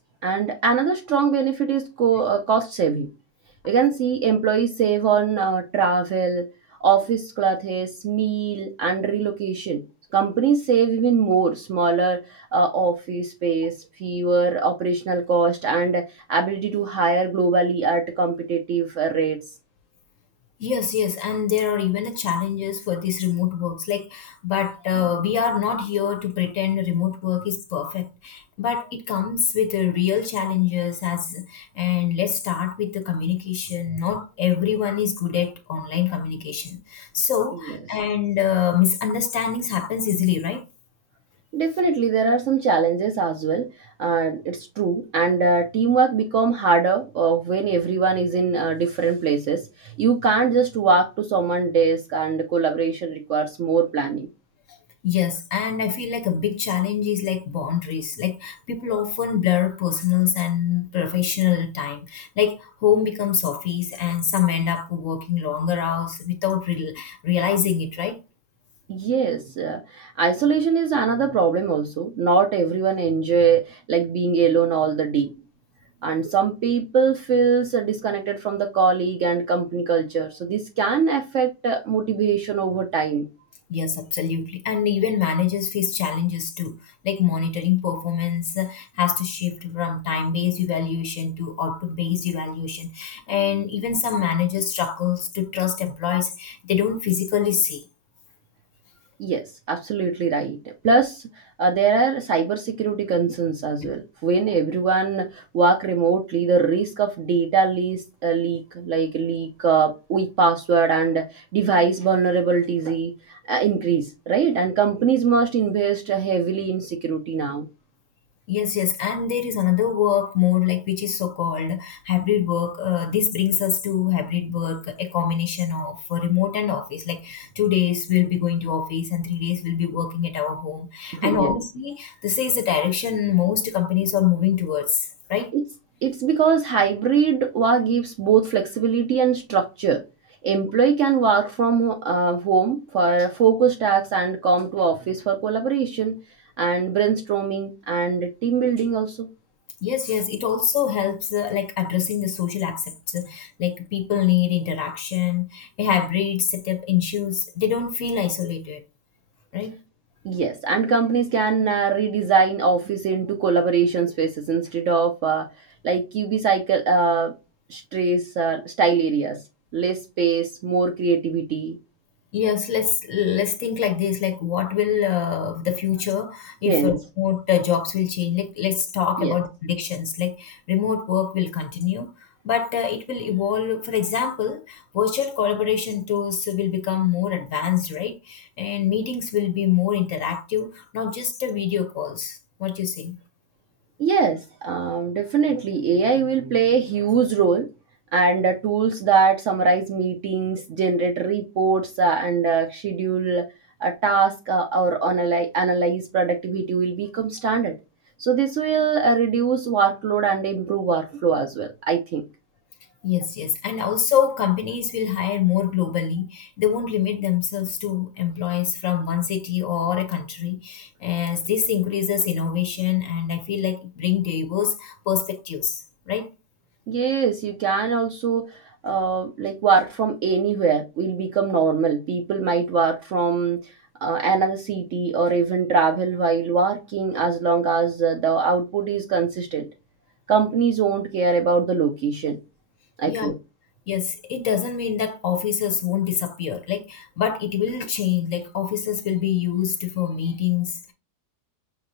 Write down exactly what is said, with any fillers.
And another strong benefit is co- uh, cost saving. We can see employees save on uh, travel, office clothes, meal, and relocation. Companies save even more, smaller uh, office space, fewer operational cost, and ability to hire globally at competitive uh, rates. Yes, yes, and there are even a challenges for these remote works. Like, but uh, we are not here to pretend remote work is perfect. But it comes with uh, real challenges. As and let's start with the communication. Not everyone is good at online communication. So, Yes. and uh, misunderstandings happens easily, right? Definitely, there are some challenges as well. Uh, it's true, and uh, teamwork become harder uh, when everyone is in uh, different places. You can't just walk to someone's desk, and collaboration requires more planning. Yes, and I feel like a big challenge is like boundaries. Like people often blur personals and professional time. Like home becomes office, and some end up working longer hours without real, realizing it, right? Yes, uh, isolation is another problem. Also, not everyone enjoy like being alone all the day, and some people feels uh, disconnected from the colleague and company culture. So this can affect uh, motivation over time. Yes, absolutely. And even managers face challenges too. Like monitoring performance uh, has to shift from time based evaluation to output based evaluation. And even some managers struggles to trust employees they don't physically see. Yes, absolutely right. Plus, uh, there are cybersecurity concerns as well. When everyone work remotely, the risk of data leak, uh, leak like leak, uh, weak password, and device vulnerabilities uh, increase, right? And companies must invest heavily in security now. Yes, yes, and there is another work mode like which is so called hybrid work. Uh, this brings us to hybrid work, a combination of uh, remote and office. Like two days we'll be going to office and three days we'll be working at our home. And Yes. honestly, this is the direction most companies are moving towards, right? It's it's because hybrid work gives both flexibility and structure. Employee can work from uh, home for focus tasks and come to office for collaboration and brainstorming and team building also. Yes, yes, it also helps uh, like addressing the social accepts. uh, Like people need interaction. A hybrid setup ensures they don't feel isolated, right? Yes, and companies can uh, redesign office into collaboration spaces instead of uh, like cubicycle uh, stress uh, style areas. Less space, more creativity. Yes, let's let's think like this. Like, what will uh, the future if uh, Change. remote uh, jobs will change? Like, let's talk Yes. about predictions. Like, remote work will continue, but uh, it will evolve. For example, virtual collaboration tools will become more advanced, right? And meetings will be more interactive, not just uh, video calls. What you think? Yes, um, definitely. A I will play a huge role, and uh, tools that summarize meetings, generate reports, uh, and uh, schedule a task uh, or analyze, analyze productivity will become standard. So this will uh, reduce workload and improve workflow as well, I think. Yes, yes. And also, companies will hire more globally. They won't limit themselves to employees from one city or a country, as this increases innovation and I feel like it bring diverse perspectives, right? Yes, you can also uh, like work from anywhere will become normal. People might work from uh, another city or even travel while working as long as uh, the output is consistent. Companies won't care about the location, I Yeah. feel. Yes, it doesn't mean that offices won't disappear, like, but it will change. Like, offices will be used for meetings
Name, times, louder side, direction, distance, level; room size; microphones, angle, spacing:
voice 1, 0.2-3.1 3.6-6.5 6.8-9.8 10.1-13.7 14.0-16.0 16.3-19.4 37.7-37.8 41.5-54.3 68.9-75.3 76.0-83.2 99.2-100.6 100.8-117.7 131.1-131.6 135.5-135.6 136.0-140.0 140.4-146.2 146.6-149.3 160.2-165.5 165.8-167.3 167.7-169.4 169.7-171.8 176.7-177.0 179.2-179.3 194.0-197.7 198.1-203.4 203.8-207.7 208.2-212.2 226.9-228.6 228.8-233.6 234.0-239.7 240.3-242.4 243.0-243.3, right 5 dB, 70° right, 0.7 m, -22 dB
voice 2, 20.6-40.6 55.0-68.2 83.7-97.8 103.8-103.9 118.5-135.5 149.8-158.8 159.5-159.8 172.3-182.1 182.4-193.2 213.0-226.3 243.1-243.3 243.9-250.9, left 9 dB, 65° left, 0.9 m, -24 dB
5.9 x 2.9 x 2.6 m
omnidirectional pair, 1.7 m